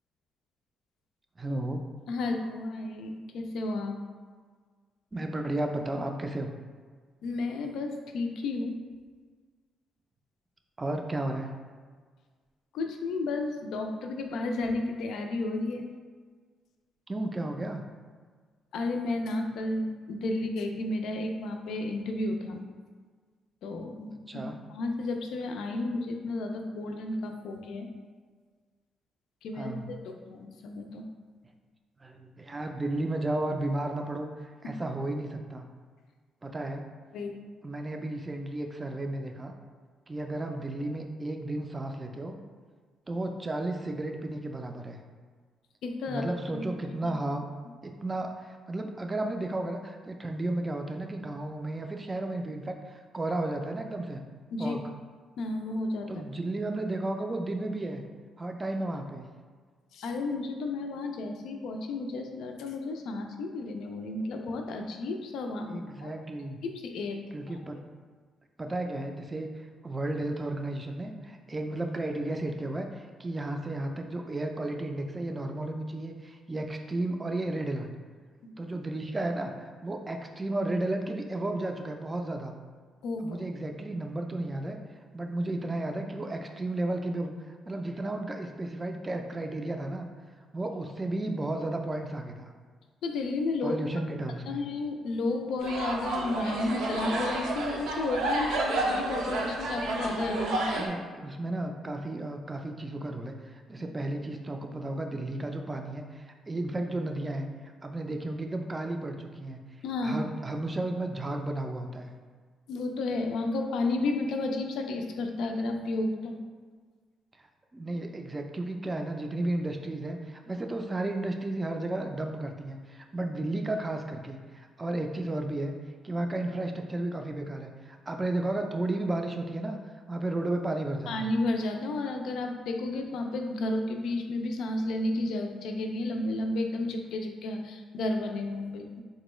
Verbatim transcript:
Hello. Hello hi, कैसे हो आप? मैं बढ़िया, आप बताओ आप कैसे हो? मैं बस ठीक ही हूँ। और क्या हो रहा है? कुछ नहीं, बस डॉक्टर के पास जाने की तैयारी हो रही है। क्यों, क्या हो गया? अरे मैं ना कल दिल्ली गई थी, मेरा एक वहाँ पे इंटरव्यू था। तो अच्छा। वहां से जब से मैं आई हूँ मुझे इतना ज्यादा कोल्ड एंड कफ हो गया है कि मेरा हाँ। सिर दुख रहा है इस समय तो। यार दिल्ली में जाओ और बीमार ना पड़ो, ऐसा हो ही नहीं सकता। पता है, वही। मैंने अभी रिसेंटली एक सर्वे में देखा कि अगर हम दिल्ली में एक दिन सांस लेते हो तो वो चालीस सिगरेट पीने के बराबर है। इतना ज्यादा मतलब सोचो कितना, pollution। हाँ, इतना। मतलब अगर आपने देखा होगा ना, तो ठंडियों में क्या होता है ना कि गाँवों में या फिर शहरों में भी इनफैक्ट कोहरा हो जाता है ना एकदम से, जी। फॉग। हाँ, वो हो तो जाता है। दिल्ली में आपने देखा होगा वो दिन में भी है, हर टाइम है वहां पे। अरे मुझे तो, मैं वहां जैसे ही पहुंची मुझे ऐसा लग रहा था मुझे सांस ही नहीं लेने हो रही, मतलब बहुत अजीब सा वहां, बहुत एग्जैक्टली exactly. अजीब सी एयर थी क्योंकि वहां। पत, पता है क्या है, जैसे वर्ल्ड हेल्थ ऑर्गेनाइजेशन ने एक मतलब क्राइटेरिया सेट किया हुआ है कि यहाँ से यहाँ तक जो एयर क्वालिटी इंडेक्स है ये नॉर्मल होनी चाहिए, ये एक्सट्रीम और ये रेड अलर्ट। तो जो दिल्ली का है ना, वो एक्सट्रीम और रेड अलर्ट के भी एबव जा चुका है बहुत ज्यादा। अब ओहो। मुझे एग्जैक्टली exactly नंबर तो नहीं याद है, बट मुझे इतना याद है कि वो एक्सट्रीम लेवल के भी मतलब जितना उनका स्पेसिफाइड क्राइटेरिया था ना, वो उससे भी बहुत ज्यादा पॉइंट्स आगे था तो दिल्ली में लोग पॉल्यूशन बहुत के टर्म्स ज्यादा में। हैं, लोग बहुत ज्यादा वाहन चला रहे हैं, इसी वजह से हो रहा है या फिर अभी पॉपुलेशन काफी ज्यादा है दिल्ली की? नहीं, उसमें ना काफी अ, काफी चीजों का रोल है। जैसे पहली चीज तो आपको पता होगा, दिल्ली का जो पानी है, इनफैक्ट जो नदियां हैं, आपने देखी होंगी एकदम काली पड़ चुकी हैं। हाँ, हर हमेशा उसमें झाग बना हुआ होता है। वो तो है, वहाँ का पानी भी मतलब अजीब सा टेस्ट करता है अगर आप पियोगे तो। नहीं एग्जैक्ट, क्योंकि क्या है ना, जितनी भी इंडस्ट्रीज हैं, वैसे तो सारी इंडस्ट्रीज ही हर जगह डंप करती हैं, बट दिल्ली का खास करके। और एक चीज और भी है कि वहाँ का इंफ्रास्ट्रक्चर भी काफी बेकार है। आपने देखा होगा थोड़ी भी बारिश होती है ना, वहाँ पे रोडों पे पानी भर जाता है। पानी भर जाता है, और अगर आप देखोगे तो वहाँ पे घरों के बीच में भी सांस लेने की जग, जगह नहीं है, लंबे लंबे एकदम चिपके चिपके घर बने हुए हैं बिल्कुल।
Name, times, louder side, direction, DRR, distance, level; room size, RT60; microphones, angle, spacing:
voice 1, 1.4-1.8 5.1-6.5 10.8-11.5 17.1-17.8 24.3-24.6 29.6-29.9 32.0-35.7 36.4-36.9 37.6-39.5 40.1-42.4 43.1-45.0 46.1-47.5 47.8-54.2 54.6-54.8 56.1-58.0 58.4-59.3 65.7-66.6 67.3-67.8 68.6-77.9 78.6-82.5 83.2-84.8 85.1-90.1 90.5-92.5 93.6-94.6 100.8-107.5 107.8-109.6 110.0-112.1 117.7-125.7 126.0-129.8 130.1-131.3, right 2 dB, 25° right, 4 dB, 0.3 m, -33 dB
voice 2, 2.1-3.9 7.2-8.8 12.7-15.9 18.7-22.6 23.6-24.4 24.7-27.9 29.4-31.1 34.6-34.7 37.1-37.4 45.8-46.6 54.5-54.7 55.4-56.3 59.9-66.1 66.6-67.6 78.4-78.5 83.0-83.4 93.0-93.8 94.5-100.8 109.8-110.2 112.7-116.4 131.1-139.0, left 2 dB, 80° left, 4 dB, 0.4 m, -32 dB
sound 1, 95.6-100.9, right 2 dB, 85° right, 0.5 m, -30 dB
3.7 x 2.2 x 3.0 m, 1.5 s
cardioid pair, 90°, 0 cm